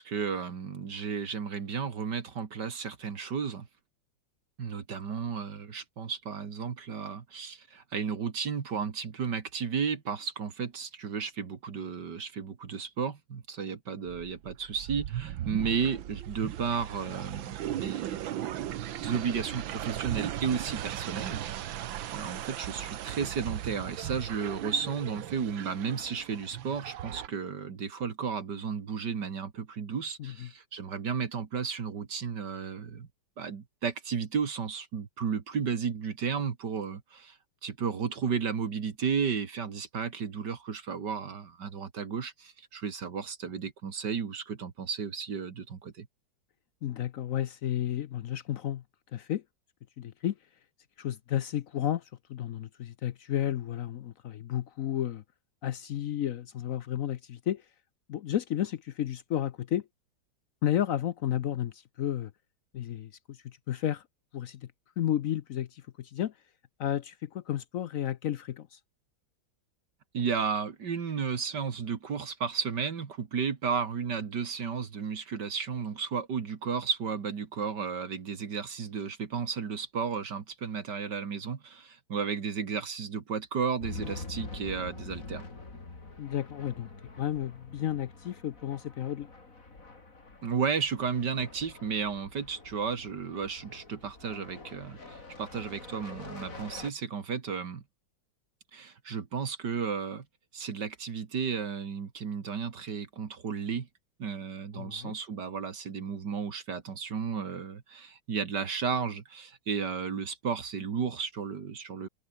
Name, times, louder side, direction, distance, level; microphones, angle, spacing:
voice 1, 0.0-3.7 4.6-18.2 19.0-21.4 22.1-33.1 33.4-37.4 37.6-46.1 70.1-85.4 90.4-97.8 98.7-100.3 100.5-103.9 104.2-112.1, right 6 dB, 60° right, 2.4 m, -33 dB
sound 1, 14.1-27.3, right 11 dB, 75° right, 1.7 m, -37 dB
voice 2, 30.2-30.5 46.8-48.8 49.1-49.4 50.0-50.3 51.0-52.0 52.3-55.2 55.6-57.6 58.1-59.9 60.6-62.3 62.7-64.0 64.3-64.7 65.0-66.3 66.8-68.8 86.2-86.9 87.2-89.3 104.7-105.2, left 11 dB, 70° left, 0.8 m, -32 dB
sound 2, 83.8-96.9, left 3 dB, 40° left, 4.0 m, -45 dB
omnidirectional pair, 2.2 m